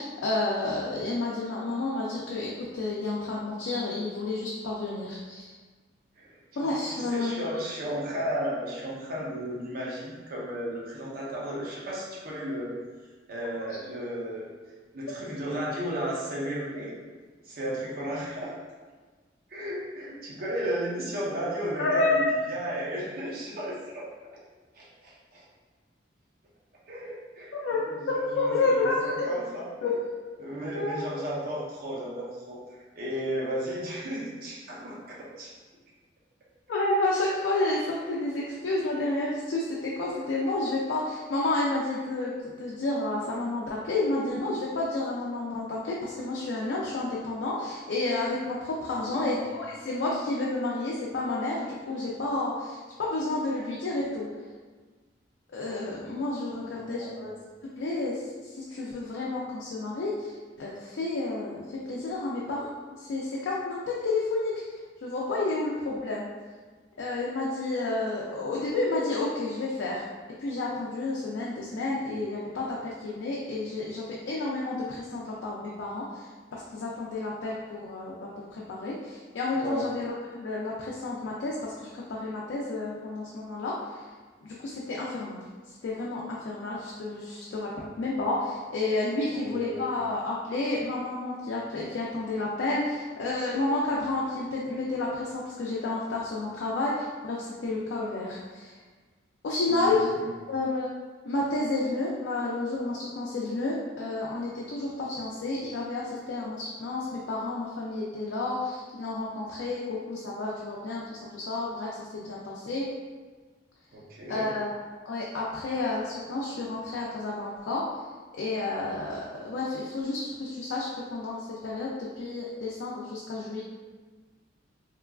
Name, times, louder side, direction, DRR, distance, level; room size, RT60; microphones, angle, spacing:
voice 1, 0.0-2.5 2.7-5.6 6.6-7.4 21.7-22.3 27.5-27.8 28.1-29.3 29.8-30.0 30.7-31.1 36.7-54.3 55.5-57.3 57.8-64.5 65.0-66.2 67.0-70.0 70.4-84.0 84.4-85.4 85.8-98.8 99.4-100.1 100.5-100.9 101.3-112.8 114.3-114.8 115.1-117.8 118.3-121.4 121.6-123.6, left 2 dB, 85° left, -5 dB, 0.4 m, -30 dB
voice 2, 6.2-12.7 13.3-14.5 14.9-17.0 17.4-18.5 19.5-22.2 22.5-24.1 24.7-25.5 26.9-27.6 27.9-29.7 30.4-35.5 48.9-49.5 56.6-57.3 79.6-79.9 89.3-90.0 99.7-100.3 113.9-114.5, equal, 55° right, -5 dB, 0.7 m, -34 dB
3.0 x 2.3 x 2.3 m, 1.4 s
head